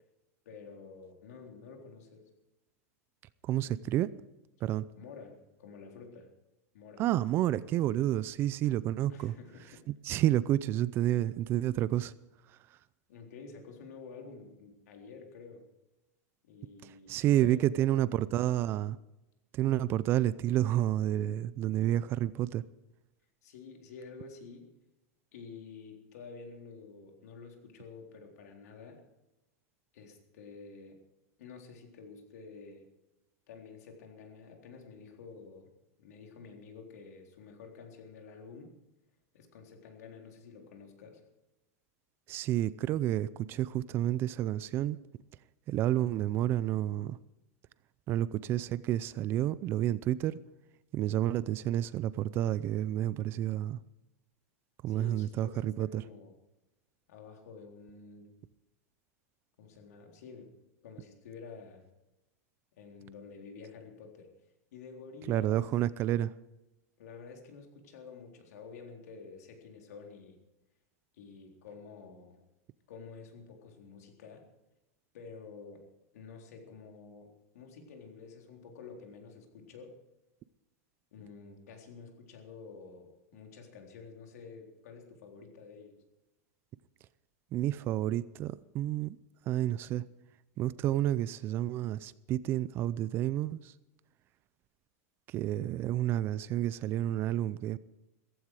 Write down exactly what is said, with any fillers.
pero no, no lo conoces. ¿Cómo se escribe? Perdón. Mora, como la fruta, mora. Ah, Mora, qué boludo. Sí, sí, lo conozco. Sí, lo escucho, yo entendí, entendí otra cosa. Ok, sacó su nuevo álbum ayer, creo. Y Sí, vi que bueno, tiene una portada, tiene una portada al estilo de donde vivía Harry Potter. sí, sí, algo así. Y todavía no lo, no lo escucho, pero para nada. Este, no sé si te guste también Zetangana. Apenas me dijo, me dijo mi amigo que su mejor canción del álbum es con Zetangana. No sé si lo conozcas. Sí, creo que escuché justamente esa canción. El álbum de Mora no, no lo escuché, sé que salió, lo vi en Twitter y me llamó la atención eso, la portada que es medio parecida a como es Sí, es donde estaba chistosa, Harry está Potter. como abajo de un, ¿cómo se llama? Sí, como si estuviera en donde vivía Harry Potter. Y de Claro, debajo de gorilas, una escalera. la verdad es que no he escuchado mucho. O sea, obviamente sé quiénes son y, y cómo, cómo es un poco su música, pero no sé, como música en inglés es un poco lo que menos escucho. Mm, casi no he escuchado muchas canciones. No sé cuál es tu favorita de ellos. Mi favorita, mm, ay, no sé. Me gusta una que se llama Spitting Out the Demons, que es una canción que salió en un álbum que es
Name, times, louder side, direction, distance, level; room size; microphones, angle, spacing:
voice 1, 0.5-2.3 5.0-6.3 6.7-7.0 9.1-9.8 13.1-15.7 16.4-18.1 23.4-24.7 25.3-29.0 29.9-31.0 31.4-32.8 33.5-35.7 36.0-38.7 39.3-41.2 54.9-56.3 57.1-58.3 59.6-60.5 60.8-61.9 62.8-64.3 64.7-65.6 67.0-70.4 71.2-72.4 72.9-74.4 75.1-75.8 76.1-80.0 81.1-86.0, left 5 dB, 80° left, 3.8 m, -50 dB
voice 2, 3.4-4.2 4.6-4.9 7.0-9.3 10.0-12.1 16.8-19.0 19.5-22.6 42.3-45.0 45.7-47.2 48.1-50.4 50.9-53.8 54.8-56.0 65.3-66.3 87.5-89.2 89.5-90.0 90.6-93.7 95.3-97.8, right 13 dB, 25° right, 0.4 m, -30 dB
16.0 x 15.0 x 4.8 m
supercardioid pair, 165°, 8 cm